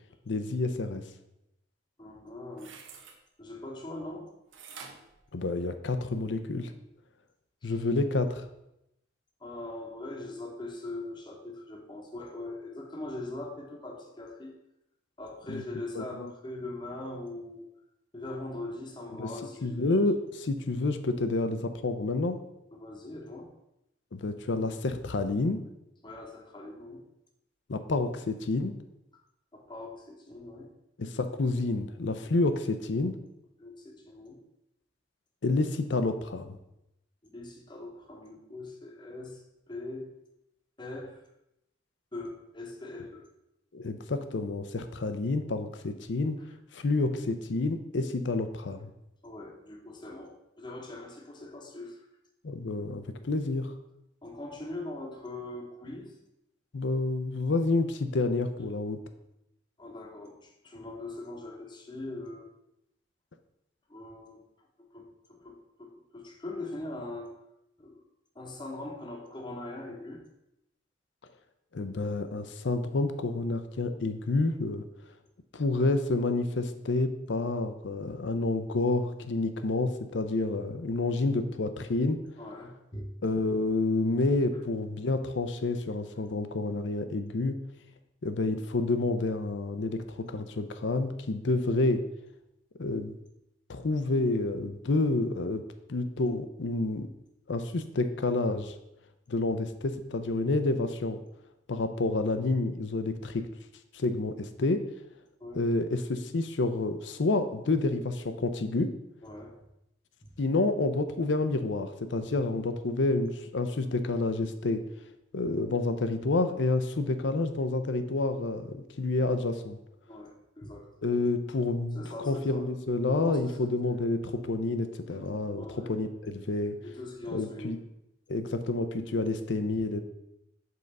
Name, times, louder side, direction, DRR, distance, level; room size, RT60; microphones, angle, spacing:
voice 1, 0.3-1.0 5.3-6.7 7.6-8.4 15.5-15.6 15.9-16.3 19.2-19.3 19.6-22.4 24.1-25.6 27.7-28.7 31.0-33.2 35.4-36.6 43.7-46.4 46.7-48.9 52.4-53.7 56.7-59.0 71.7-74.8 75.5-82.2 83.2-87.6 88.2-92.0 92.8-93.2 93.7-95.6 95.9-97.1 97.5-98.7 99.3-101.2 101.7-103.5 103.9-104.9 105.6-108.9 110.4-114.8 115.3-119.8 121.0-126.8 127.3-127.8 128.3-130.0, left 2 dB, 70° left, 9 dB, 0.6 m, -29 dB
voice 2, 2.0-2.7 3.4-4.3 7.6-7.7 9.4-14.5 15.2-17.7 18.1-20.2 22.7-23.5 26.0-27.0 29.5-30.7 33.6-34.4 37.2-40.1 40.8-41.2 42.1-43.2 49.2-52.1 54.2-56.2 59.8-62.5 63.9-64.4 64.8-67.4 67.8-68.0 68.3-70.2 82.4-83.1 105.4-105.6 109.2-109.6 110.2-110.3 120.1-120.9 121.9-122.7 123.1-123.5 125.1-125.2 125.5-126.0 126.8-127.8 129.7-129.8, left 2 dB, 25° left, 2 dB, 0.9 m, -41 dB
sound 1, 2.3-3.2 4.5-6.1 6.6-6.7, right 5 dB, 85° right, 0.8 m, -48 dB
5.4 x 3.9 x 5.3 m, 0.86 s
head